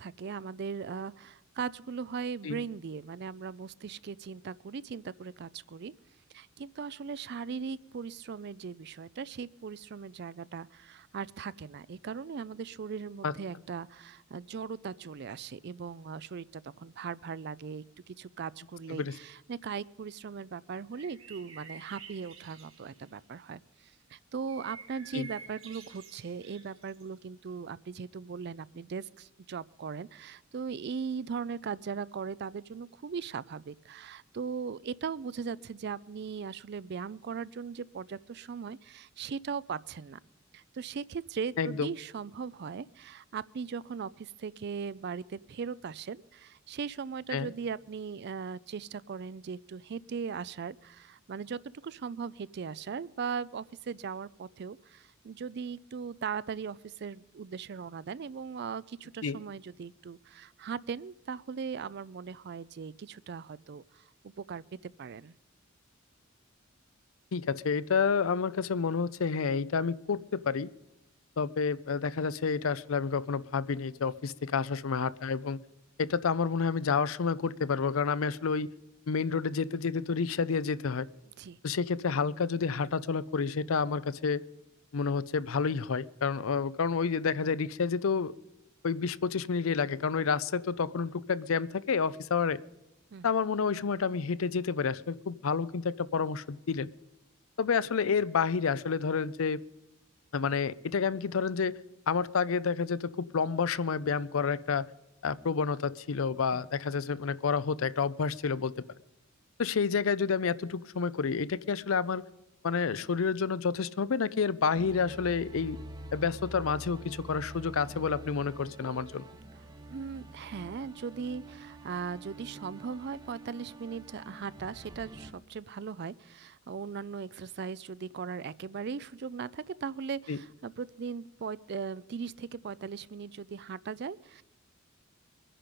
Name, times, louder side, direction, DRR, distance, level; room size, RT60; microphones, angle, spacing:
voice 1, 0.0-5.9 6.3-40.2 40.5-65.3 81.4-81.6 93.1-93.3 106.5-106.6 119.9-134.4, right 6 dB, 55° right, 20 dB, 0.4 m, -39 dB
sound 1, 18.8-19.3 20.9-23.1 24.5-27.1, right 5 dB, 80° right, 2.2 m, -50 dB
voice 2, 41.6-41.9 47.3-47.5 59.2-59.4 67.3-70.7 71.4-75.6 76.0-78.7 79.1-81.1 81.6-84.4 84.9-88.3 88.8-92.6 93.2-96.9 97.6-99.6 100.3-101.8 102.1-104.8 105.2-108.7 109.6-112.2 112.6-115.8 116.1-119.2 130.3-130.4, left 5 dB, 90° left, 18 dB, 0.5 m, -29 dB
sound 2, 114.7-125.3, right 1 dB, 20° right, 0.7 m, -47 dB
22.5 x 10.0 x 5.2 m, 0.96 s
head